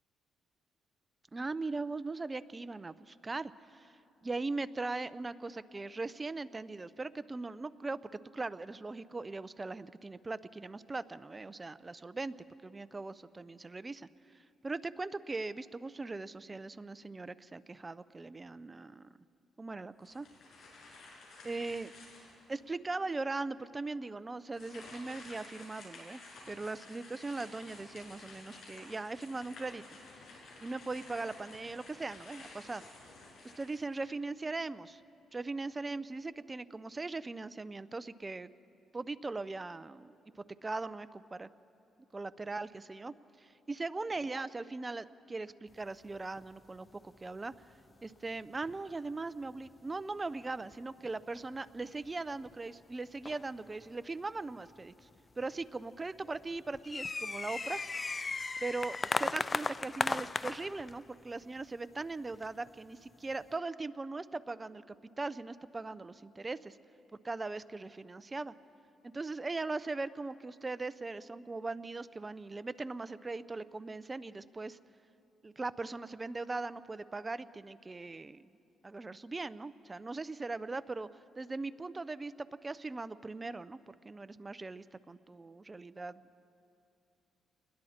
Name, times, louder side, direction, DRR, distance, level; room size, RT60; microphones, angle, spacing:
voice 1, 1.3-3.9 4.2-8.0 8.3-12.3 12.6-14.1 14.6-19.1 19.6-20.3 21.4-21.9 22.5-26.2 26.5-30.0 30.6-32.8 33.6-35.0 35.3-38.5 38.9-40.1 40.6-41.5 42.1-47.5 48.0-54.9 55.4-57.8 58.6-64.8 65.2-66.8 67.2-68.5 69.0-74.8 75.4-78.5 78.8-81.1 81.4-83.8 84.0-86.4, right 3 dB, 25° right, 15 dB, 0.6 m, -40 dB
sound 1, 20.0-22.6 23.1-23.2 24.5-34.3, left 3 dB, 65° left, 6.4 m, -53 dB
sound 2, 46.1-46.5 46.8-46.9 47.5-47.6 48.4-48.9 49.5-49.9 50.6-51.5 52.0-52.1 52.5-52.6 53.2-53.8 54.4-54.5 55.1-55.2 55.4-55.8 56.3-61.0 61.6-61.7 62.3-62.7, left 4 dB, 30° left, 0.4 m, -36 dB
30.0 x 21.0 x 4.4 m, 2.7 s
cardioid pair, 90°, 0 cm